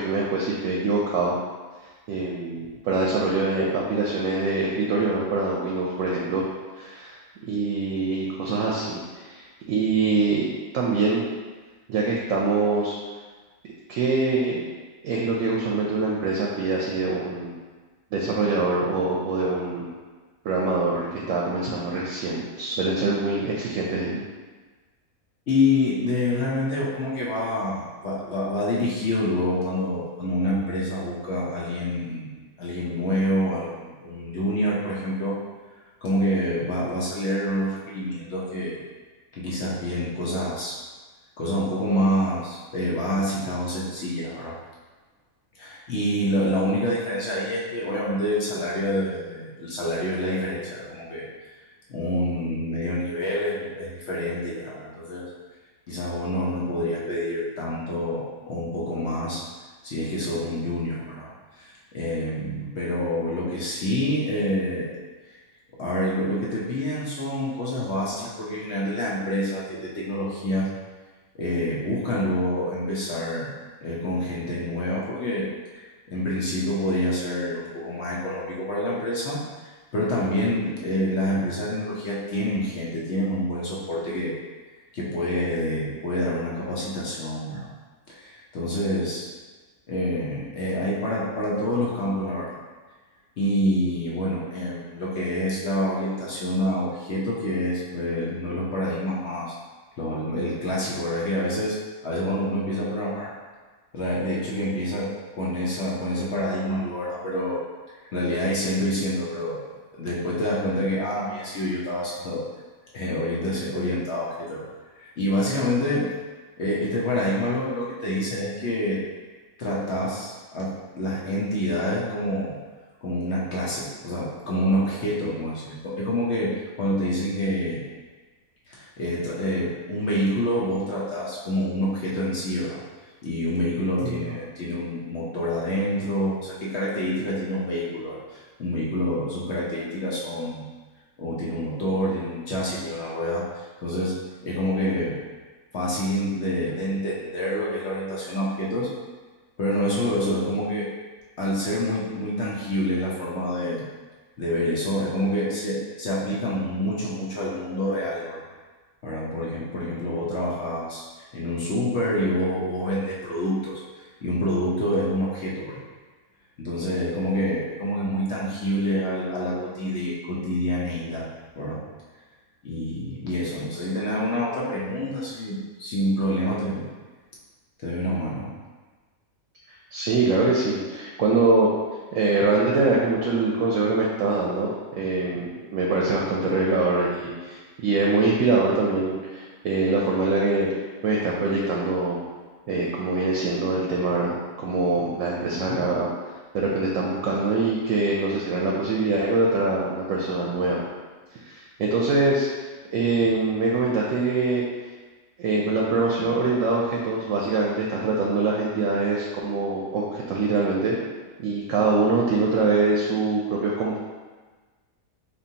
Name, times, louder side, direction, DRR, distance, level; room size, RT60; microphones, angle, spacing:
voice 1, 0.0-1.3 2.1-6.4 6.8-7.2 7.4-10.5 10.7-11.2 11.9-13.0 13.9-14.6 15.0-17.6 18.1-19.9 20.4-24.3 134.0-134.1 179.9-181.7 182.1-190.7 191.0-192.2 192.7-196.1 196.5-200.8 201.5-202.5 202.9-204.6 205.4-211.0 211.4-214.0, right 3 dB, 70° right, -3 dB, 0.9 m, -24 dB
voice 2, 25.5-35.4 36.0-38.8 39.3-40.8 41.4-44.5 45.6-51.3 51.9-55.2 55.9-59.4 59.8-61.3 61.6-64.9 65.8-70.7 71.4-73.5 73.8-75.5 75.7-79.4 79.9-84.3 84.9-87.7 88.1-89.2 89.9-92.6 93.4-99.5 100.0-101.8 102.0-103.3 103.9-107.6 108.1-109.6 109.9-112.4 112.9-114.7 115.0-116.1 116.6-119.0 119.6-122.5 123.0-127.8 128.7-132.8 133.2-140.7 141.2-144.2 144.4-145.2 145.7-148.9 149.6-150.9 151.4-153.9 154.4-158.4 159.0-165.8 166.6-171.3 171.6-171.8 172.6-176.9 177.8-178.5 195.7-195.8, left 1 dB, 55° left, -6 dB, 0.9 m, -27 dB
4.3 x 3.1 x 2.7 m, 1.3 s
omnidirectional pair, 1.5 m